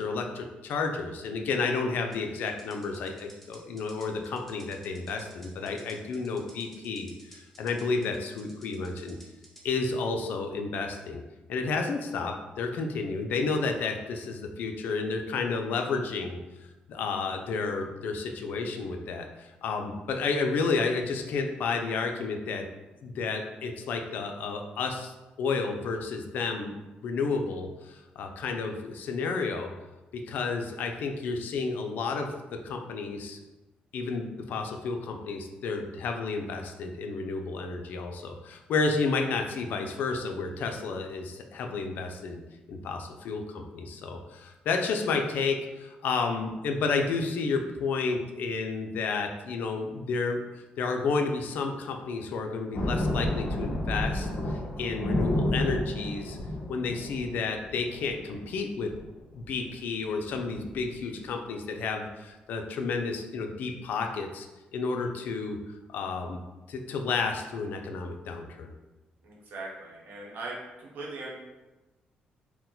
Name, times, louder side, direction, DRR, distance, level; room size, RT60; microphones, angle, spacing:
voice 1, 0.0-9.2 9.6-11.2 11.5-16.4 16.9-22.7 23.0-25.1 25.4-26.8 27.0-29.7 30.1-33.4 33.9-42.4 42.7-56.4 56.7-58.9 59.3-64.5 64.7-65.6 65.9-66.4 66.7-68.7, left 4 dB, 70° left, 4 dB, 0.4 m, -31 dB
sound 1, 2.1-9.7, equal, 5° left, 0.8 m, -54 dB
sound 2, 52.7-58.5 58.8-59.0 59.4-59.7 60.0-60.1 60.3-61.0, left 1 dB, 40° left, 0.8 m, -31 dB
voice 2, 69.2-71.3, right 2 dB, 75° right, -3 dB, 1.0 m, -40 dB
4.5 x 2.1 x 3.8 m, 1.1 s
cardioid pair, 120°, 3 cm